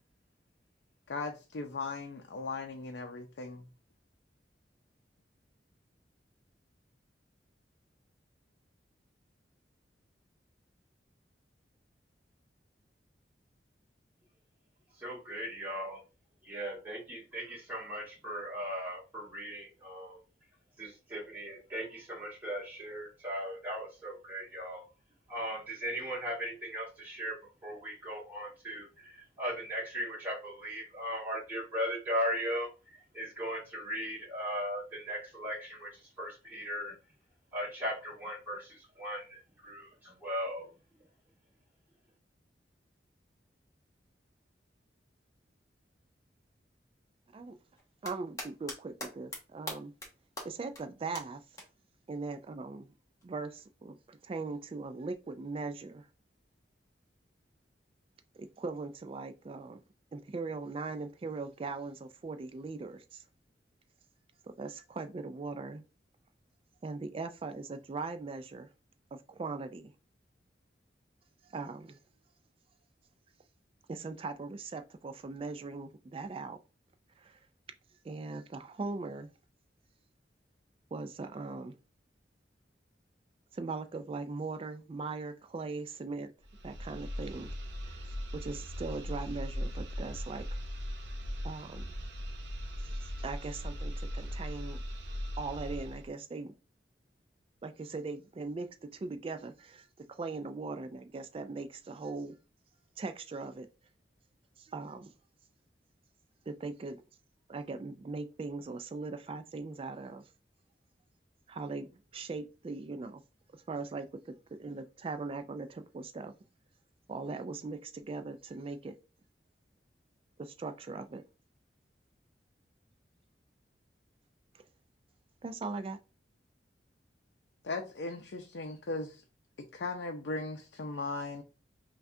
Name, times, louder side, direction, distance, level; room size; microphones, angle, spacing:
voice 1, 1.1-3.7 127.6-129.2 129.7-131.4, left 3 dB, 75° left, 0.5 m, -38 dB
voice 2, 15.0-16.0 16.4-20.2 20.8-24.9 25.3-27.4 27.6-36.9 37.5-40.7, equal, 10° right, 1.6 m, -38 dB
sound 1, 47.8-48.8 49.0-49.4 49.7-50.1 50.4-50.5 50.7-50.8 51.1-51.2 51.6-51.7 53.2-53.3, left 1 dB, 20° left, 1.1 m, -39 dB
voice 3, 48.0-49.9 50.4-51.4 52.1-52.9 53.2-56.1 58.4-59.8 60.1-63.2 64.4-65.8 66.8-68.7 69.1-69.9 71.5-72.0 73.9-76.6 77.2-77.4 78.0-79.3 80.9-81.8 83.5-86.3 86.6-87.5 87.8-90.6 91.4-91.8 92.9-94.8 95.4-96.6 97.6-102.4 103.0-103.7 104.6-105.1 106.5-107.0 107.5-110.3 111.5-113.2 113.7-116.3 117.1-118.9 120.4-121.2 125.4-126.0, right 3 dB, 30° right, 0.3 m, -40 dB
sound 2, 86.4-96.1, equal, 75° right, 0.8 m, -39 dB
5.6 x 2.3 x 2.6 m
head